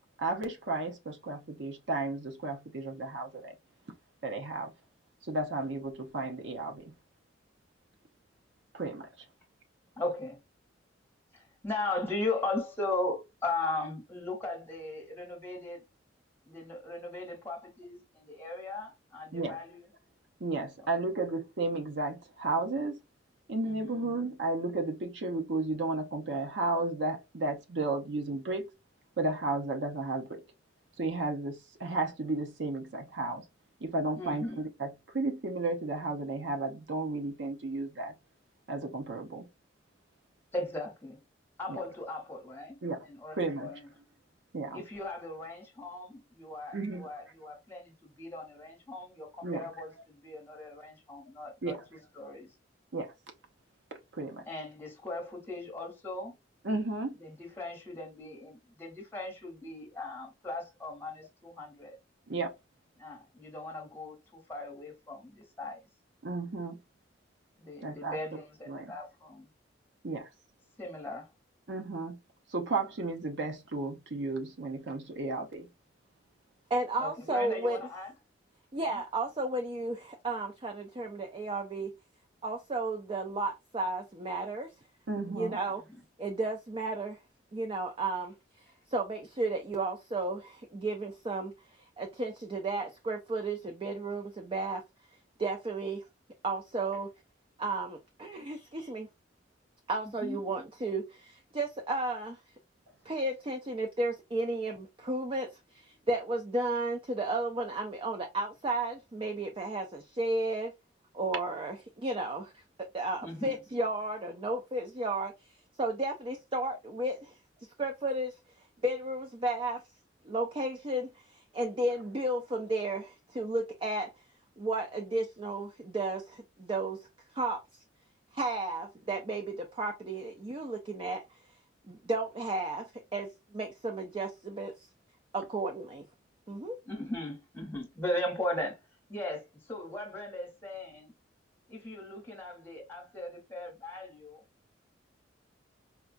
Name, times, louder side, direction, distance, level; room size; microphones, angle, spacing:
voice 1, 0.2-3.5 4.2-4.7 5.2-6.9 8.7-9.1 19.3-19.6 20.4-22.9 23.5-28.7 29.2-30.4 31.0-33.4 33.8-34.9 35.1-38.1 38.7-39.5 41.7-41.8 42.8-43.0 43.3-43.8 44.5-44.8 46.7-47.1 49.4-49.7 51.6-51.8 52.9-53.1 54.1-54.4 56.6-57.1 62.3-62.5 66.2-66.8 67.8-68.2 68.7-68.9 70.0-70.3 71.7-72.2 72.5-75.7 85.1-85.6, right 2 dB, 70° right, 0.8 m, -33 dB
voice 2, 10.0-10.4 11.3-15.8 16.5-19.8 20.8-20.9 23.6-24.0 34.1-34.6 40.5-41.2 41.6-43.9 44.7-51.8 52.1-52.5 54.4-56.3 57.2-62.0 63.0-65.8 67.6-69.5 70.8-71.3 77.0-78.1 78.9-79.0 85.7-86.0 98.5-98.7 100.0-100.4 113.2-113.6 136.9-138.8 139.1-141.1 141.7-144.4, left 2 dB, 10° left, 1.1 m, -38 dB
voice 3, 76.7-77.8 78.7-81.9 82.4-84.7 85.3-85.8 86.2-87.2 87.5-88.3 88.9-94.8 95.4-96.0 96.4-97.1 97.6-99.1 99.9-102.4 103.1-110.7 111.1-115.3 115.8-117.3 117.8-118.4 118.8-119.8 120.2-124.1 124.6-127.1 127.3-127.6 128.3-131.2 131.9-132.9 133.1-134.9 135.3-136.0 136.5-136.8, right 2 dB, 30° right, 0.4 m, -33 dB
4.4 x 2.3 x 2.5 m
head